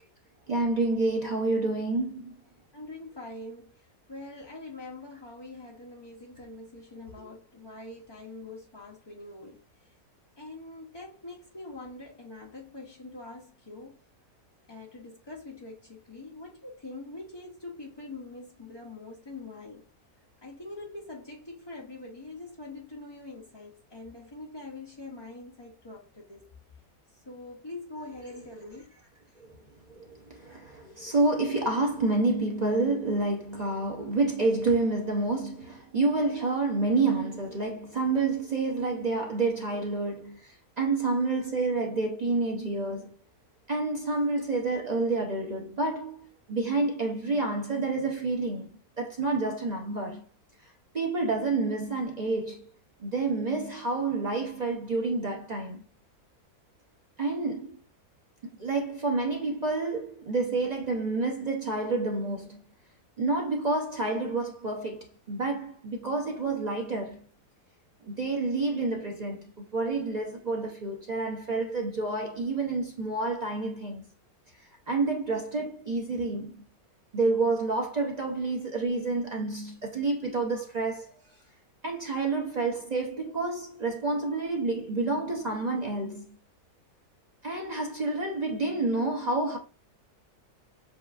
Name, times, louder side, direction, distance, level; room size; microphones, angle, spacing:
voice 1, 0.5-2.4 29.4-29.6 29.9-43.2 43.7-50.2 50.9-52.7 53.0-55.8 57.2-57.8 58.6-62.6 63.2-67.3 68.0-74.1 74.9-76.7 77.1-81.1 81.8-86.4 87.4-89.6, right 3 dB, 40° right, 0.6 m, -29 dB
voice 2, 2.7-10.0 10.4-14.0 14.7-19.9 20.4-26.5 27.1-28.9, left 2 dB, 35° left, 0.4 m, -44 dB
7.2 x 2.4 x 2.4 m
omnidirectional pair, 1.6 m